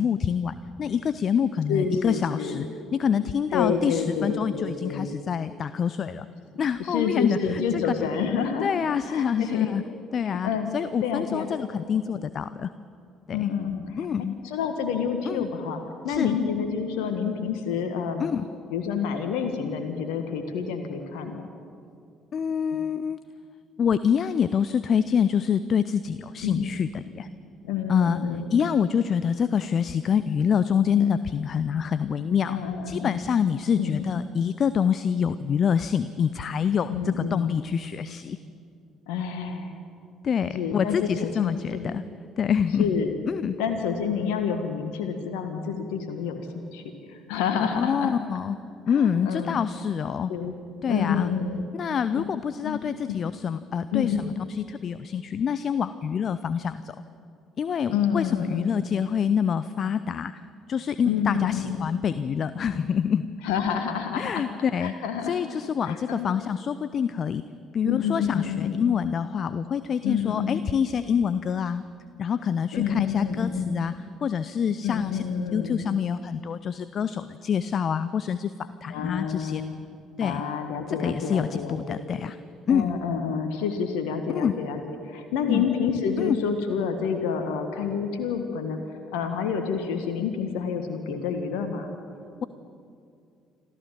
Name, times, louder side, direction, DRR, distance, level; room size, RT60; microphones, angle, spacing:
voice 1, 0.0-6.3 6.6-7.6 8.4-9.8 10.1-12.7 13.3-13.5 14.0-14.4 15.3-15.5 16.1-16.3 18.2-18.4 22.3-23.2 23.8-27.3 27.9-28.2 28.5-32.6 32.9-38.4 40.2-42.0 42.4-42.9 43.3-43.6 47.6-48.6 48.9-50.3 50.8-51.3 51.7-57.0 57.6-60.4 60.7-63.3 64.2-64.9 65.2-67.4 67.7-71.8 72.2-75.2 75.5-79.6 80.2-80.4 80.9-82.4 82.7-82.9 84.3-84.5 85.5-85.7 86.2-86.4, left 7 dB, 45° left, 14 dB, 0.6 m, -26 dB
voice 2, 1.7-2.6 3.5-5.1 6.8-8.7 9.1-9.8 10.2-10.7 11.0-11.5 13.3-13.9 14.4-18.3 18.7-21.5 26.4-26.7 27.6-28.7 32.5-33.2 33.8-34.2 36.9-37.6 39.1-39.8 40.5-41.9 42.8-43.2 43.6-46.8 47.1-48.1 48.9-49.6 50.3-50.5 50.9-51.6 52.2-52.3 52.6-52.8 53.1-53.2 53.9-54.3 57.9-58.7 61.0-61.9 63.4-64.4 64.8-65.4 65.8-66.3 67.8-68.9 70.0-70.6 72.7-73.8 74.8-75.9 78.9-79.8 80.2-82.0 82.7-88.8 89.1-91.9, left 6 dB, 70° left, 6 dB, 1.6 m, -28 dB
26.5 x 14.5 x 7.6 m, 2.5 s
hypercardioid pair, 50°, 0 cm